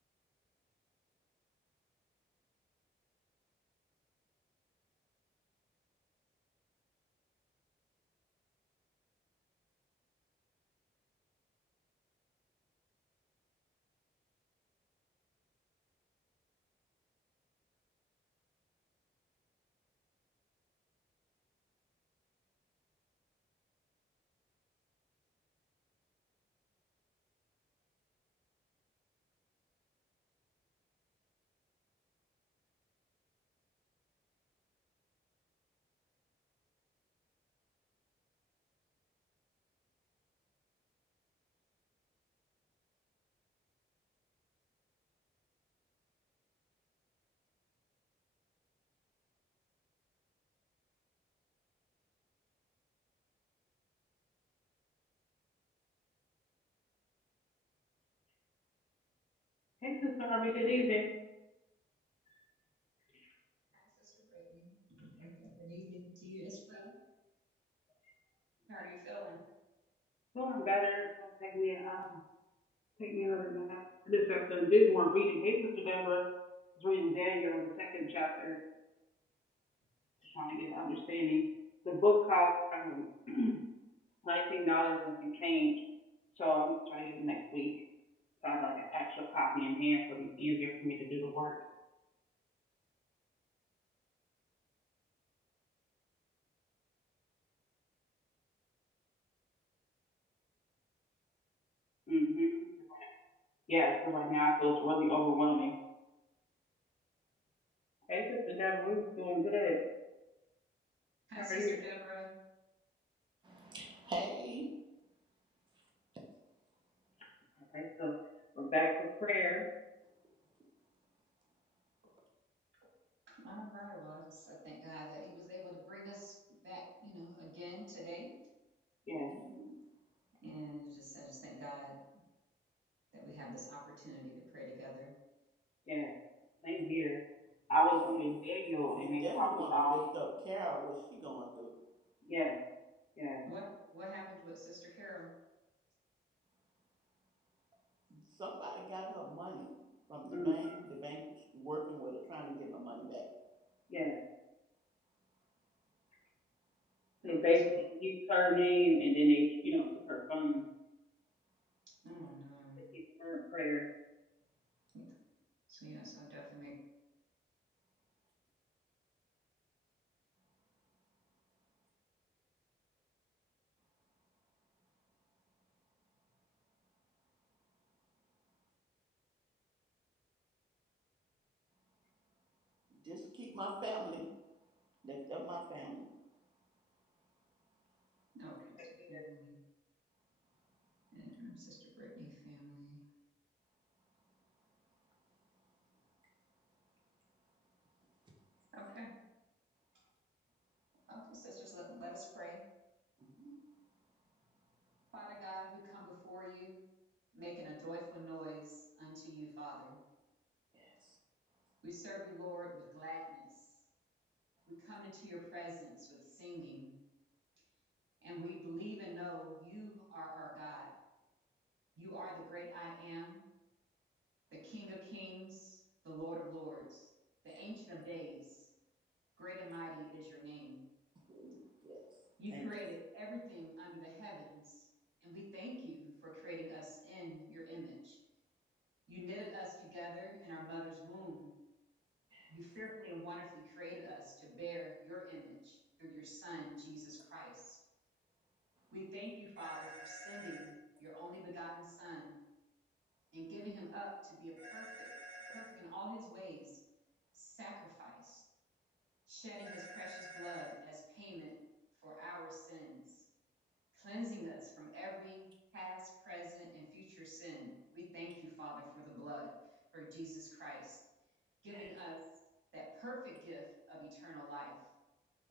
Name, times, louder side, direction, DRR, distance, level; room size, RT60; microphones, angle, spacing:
voice 1, 59.8-61.1 70.3-72.2 73.0-73.8 74.1-76.2 76.8-78.5 80.2-81.4 81.8-83.6 84.2-85.7 86.4-87.7 88.4-91.5 102.1-102.6 102.9-103.1 103.7-105.7 108.1-109.8 111.5-111.7 117.7-118.1 118.6-118.9 119.2-119.7 129.1-129.3 135.9-136.1 136.6-137.2 137.7-139.9 142.3-142.6 143.2-143.4 150.3-150.8 153.9-154.2 157.2-157.6 157.9-160.6 163.2-163.9 189.0-189.2, left 1 dB, 35° left, -3 dB, 0.7 m, -33 dB
voice 2, 63.7-66.9 68.7-69.4 111.3-112.3 123.3-128.3 130.4-132.2 133.1-135.1 143.5-143.7 143.9-145.3 157.2-157.8 162.0-162.9 164.9-165.2 165.7-166.7 188.3-189.6 191.1-193.0 198.7-199.1 201.1-202.6 205.1-206.8 207.3-210.0 211.8-213.7 214.7-216.9 218.2-220.9 222.0-223.4 224.5-227.1 227.4-228.7 229.4-230.8 232.4-234.9 235.2-238.2 239.1-241.6 242.5-247.8 248.9-252.4 253.3-255.1 255.5-256.8 257.3-258.4 259.3-261.5 261.9-263.2 263.9-271.0 271.6-272.2 272.7-274.8, equal, 90° right, -5 dB, 1.3 m, -49 dB
voice 3, 113.4-114.7 116.1-116.2 129.1-129.8 137.9-138.2 138.8-141.7 148.1-149.7 150.1-153.3 182.9-184.3 185.0-186.1 203.2-203.5 210.7-211.2 231.3-232.1 232.5-232.6 242.3-242.5 271.7-271.9, right 1 dB, 25° right, -2 dB, 0.5 m, -44 dB
sound 1, 249.6-250.7 254.6-255.7 259.6-260.7, right 1 dB, 45° right, 1.4 m, -51 dB
3.4 x 2.8 x 2.3 m, 0.99 s
wide cardioid pair, 175°, 19 cm